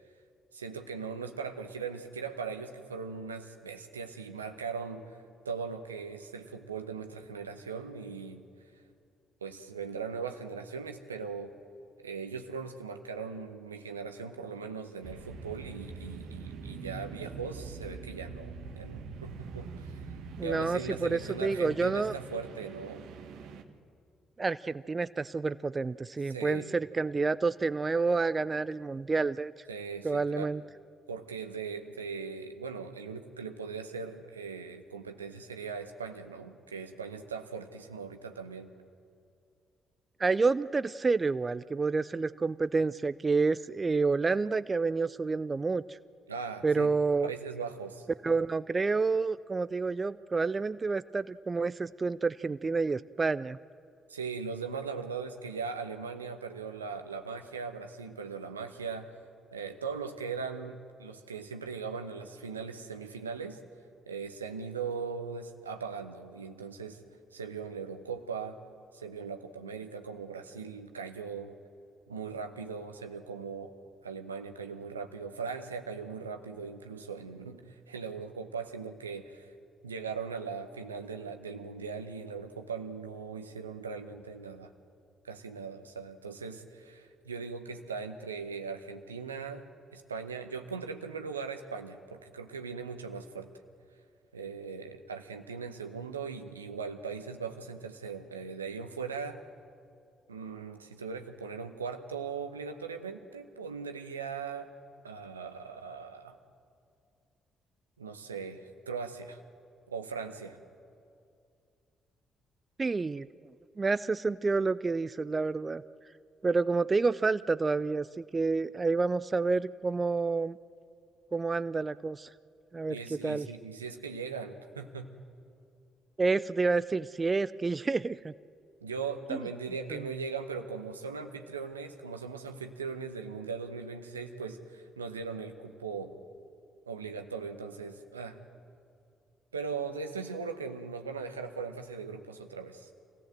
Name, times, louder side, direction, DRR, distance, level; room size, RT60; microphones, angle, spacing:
voice 1, 0.5-5.2 5.4-8.4 9.4-11.5 12.0-20.0 20.4-23.0 26.3-26.8 29.7-30.5 31.1-38.7 46.3-46.9 47.2-48.1 54.1-59.1 59.5-63.6 64.1-67.0 67.3-68.6 68.9-71.6 72.1-73.7 74.0-77.6 77.9-79.5 79.8-84.7 85.2-89.6 89.9-93.5 94.3-99.4 100.3-104.7 105.0-106.3 108.0-109.4 109.9-110.6 122.9-125.1 128.8-136.2 136.9-138.4 139.5-142.9, right 5 dB, 85° right, 6 dB, 1.0 m, -39 dB
sound 1, 15.0-23.6, right 5 dB, 65° right, 1.5 m, -44 dB
voice 2, 20.4-22.1 24.4-29.5 30.0-30.6 40.2-46.0 46.6-47.3 48.2-53.6 112.8-113.3 113.8-115.8 116.4-120.6 121.3-122.3 122.7-123.0 123.2-123.5 126.2-128.3 129.3-129.5 129.9-130.0, right 4 dB, 30° right, 16 dB, 0.5 m, -29 dB
26.0 x 17.0 x 7.7 m, 2.4 s
figure-of-eight pair, 45°, 0 cm